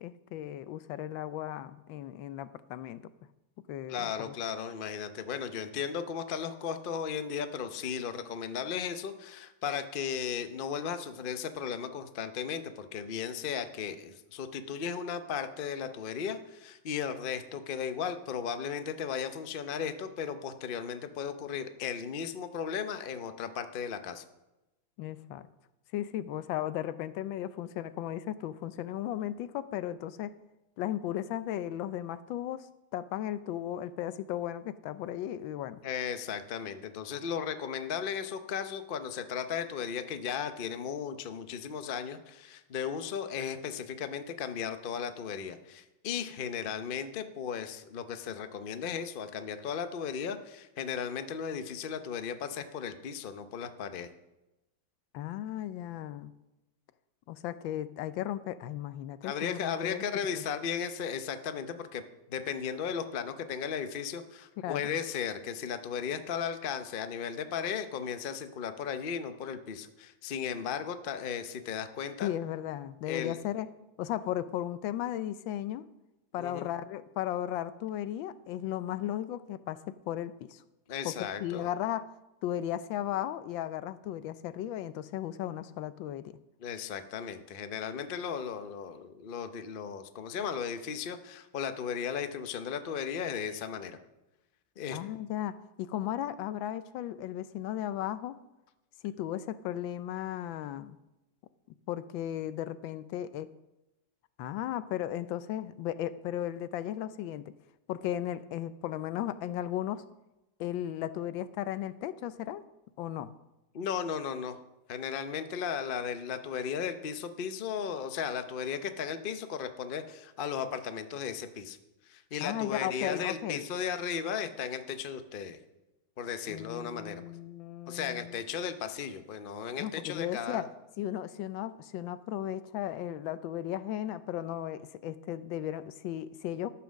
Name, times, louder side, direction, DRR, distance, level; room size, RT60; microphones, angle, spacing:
voice 1, 0.0-3.0 3.7-4.3 25.0-25.5 25.9-30.3 30.8-35.8 55.1-56.3 57.3-60.0 60.4-60.5 64.6-65.0 72.2-73.7 74.0-75.9 76.3-80.6 81.0-81.1 81.4-82.1 82.4-86.4 94.9-98.4 99.0-101.0 101.9-103.5 104.4-107.4 107.9-110.0 110.6-112.6 113.0-113.3 122.4-123.6 126.5-128.3 129.8-130.7 131.0-136.7, left 12 dB, 85° left, 14 dB, 1.4 m, -35 dB
voice 2, 3.9-24.2 35.8-54.1 59.2-62.0 62.3-72.3 73.1-73.4 76.4-76.7 80.9-81.7 86.6-94.0 94.8-95.0 113.7-114.6 114.9-121.8 122.1-125.6 126.2-127.2 127.9-130.6, left 7 dB, 60° left, 9 dB, 0.5 m, -36 dB
14.0 x 5.9 x 6.3 m, 0.98 s
omnidirectional pair, 2.0 m